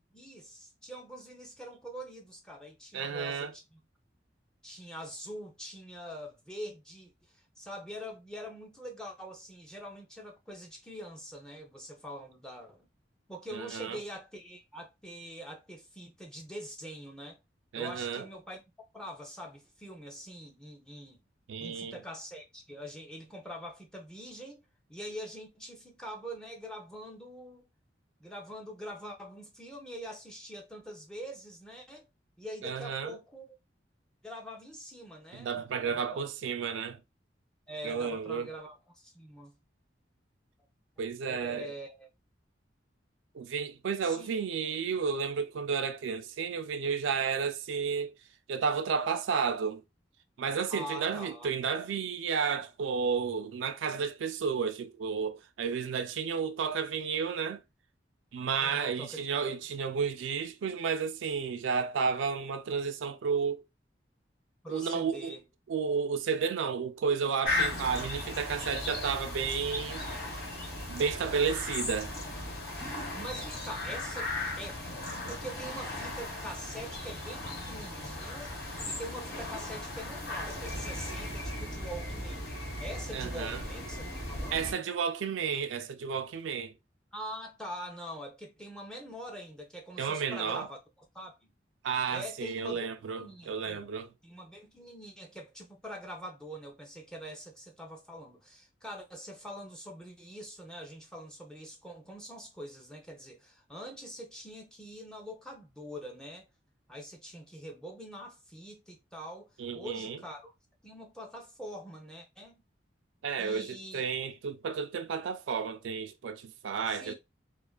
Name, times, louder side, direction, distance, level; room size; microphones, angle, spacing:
voice 1, 0.1-3.8 4.6-12.9 13.3-17.4 17.7-18.6 18.9-21.2 21.6-24.6 24.9-27.7 28.2-32.1 32.4-33.6 34.2-36.6 37.7-39.5 41.2-42.1 44.0-44.5 50.7-51.5 58.6-59.3 64.6-65.4 73.1-74.8 75.3-78.5 78.8-82.5 82.8-84.8 87.1-90.8 91.1-91.5 92.1-92.9 93.2-93.8 94.2-106.5 106.9-110.5 110.8-112.6 113.4-114.1 116.9-117.1, equal, 5° left, 0.5 m, -44 dB
voice 2, 2.9-3.5 13.5-14.0 17.7-18.2 21.5-22.0 32.6-33.1 35.3-37.0 37.8-38.5 41.0-41.7 43.3-48.1 48.5-49.8 50.4-57.6 58.3-63.6 64.7-65.4 65.7-70.0 70.9-72.1 83.1-83.6 84.5-86.7 90.0-90.7 91.8-94.1 109.6-110.2 113.2-117.1, right 6 dB, 85° right, 0.3 m, -32 dB
sound 1, 67.4-84.7, left 2 dB, 55° left, 1.0 m, -37 dB
2.4 x 2.3 x 2.2 m
head